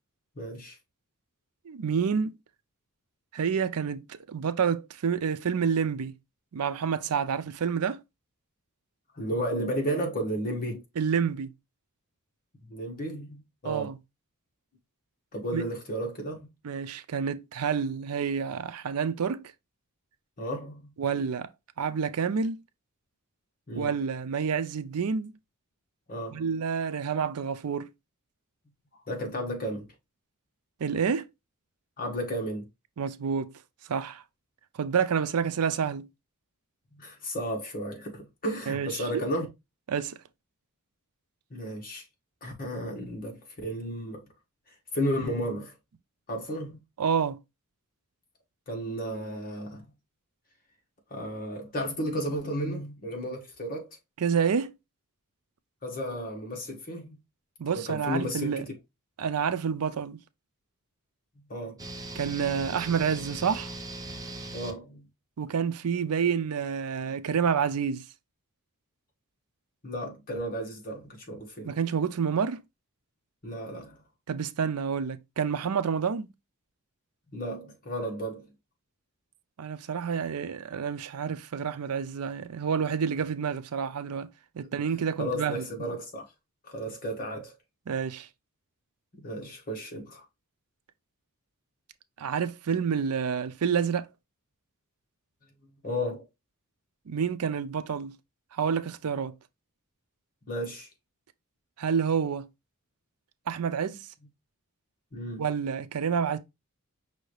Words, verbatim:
ماشي. مين هي كانت بطلة فيلم فيلم الليمبي مع محمد سعد؟ عارف الفيلم ده؟ اللي هو اللي بالي بالك ولا الليمبي؟ الليمبي. الليمبي. اه. اه. طب قول لي م- الاختيارات كده. ماشي. كانت هل هي حنان ترك، اه. ولا عبلة كامل، مم. ولا مي عز الدين، اه. ولا ريهام عبد الغفور؟ ده كانت عبلة كامل. الايه؟ عبلة كامل. مظبوط، صح. خد بالك انا بسألك اسئله سهله. صعب شوية. أسألك ماشي. أنا. اسأل. ماشي. عندك فيلم فيلم الممر، عارفه؟ اه. كان آه، آه، تعرف تقولي كذا بطل منه من غير ما أقول لك اختيارات؟ كذا ايه؟ كذا ممثل فيه. يعني بص كان انا في عارف ممثلين ال... كتير. انا عارف البطل. اه. كان آه، احمد عز، صح؟ اه. وكان في باين آه، كريم عبد العزيز. لا، كريم عبد العزيز ده ما كانش موجود ما فيه. كانش موجود في الممر. لا لا. طب استنى اقول لك، كان محمد رمضان. لا، غلط برضه. انا بصراحه يعني انا مش عارف غير احمد عز، يعني هو الوحيد اللي جه في دماغي بصراحه دلوقتي، التانيين كده كنت خلاص بهبد. نحسبها لك صح، خلاص كده تعادل. ماشي. ماشي، خش انت. عارف فيلم ال- الفيل الازرق؟ اه. مين كان البطل؟ هقول لك اختيارات. ماشي. هل هو احمد عز، مم. ولا كريم عبد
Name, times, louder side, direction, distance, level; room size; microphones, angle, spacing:
voice 1, 0.4-0.8 9.1-10.8 12.7-13.9 15.3-16.5 20.4-20.9 23.7-23.9 26.1-26.4 29.1-29.9 32.0-32.7 37.0-39.5 41.5-42.0 42.4-44.2 44.9-45.7 46.3-46.8 48.7-49.8 51.1-54.0 55.8-57.2 57.7-58.7 61.5-61.8 64.5-65.0 69.8-71.7 73.4-74.0 77.3-78.5 85.2-86.2 86.6-87.5 89.1-90.2 95.8-96.3 100.5-100.9 105.1-105.4, equal, 40° left, 1.5 m, -33 dB
voice 2, 1.7-2.3 3.3-6.1 6.5-8.0 11.0-11.5 13.6-14.0 15.5-15.6 16.6-19.4 21.0-21.5 21.8-22.6 23.7-25.3 26.3-27.9 30.8-31.3 33.0-33.5 33.9-34.2 34.7-36.1 38.7-39.2 39.9-40.2 47.0-47.4 54.2-54.7 57.6-58.6 59.2-60.2 62.1-63.7 65.4-68.0 71.6-72.6 74.3-76.3 79.6-84.3 84.5-85.9 87.9-88.3 92.2-94.1 97.1-98.2 98.5-99.3 101.8-102.5 103.5-104.1 105.4-106.4, right 6 dB, 85° right, 0.5 m, -28 dB
sound 1, 61.8-64.7, right 2 dB, 15° right, 0.7 m, -39 dB
5.7 x 2.7 x 3.1 m
head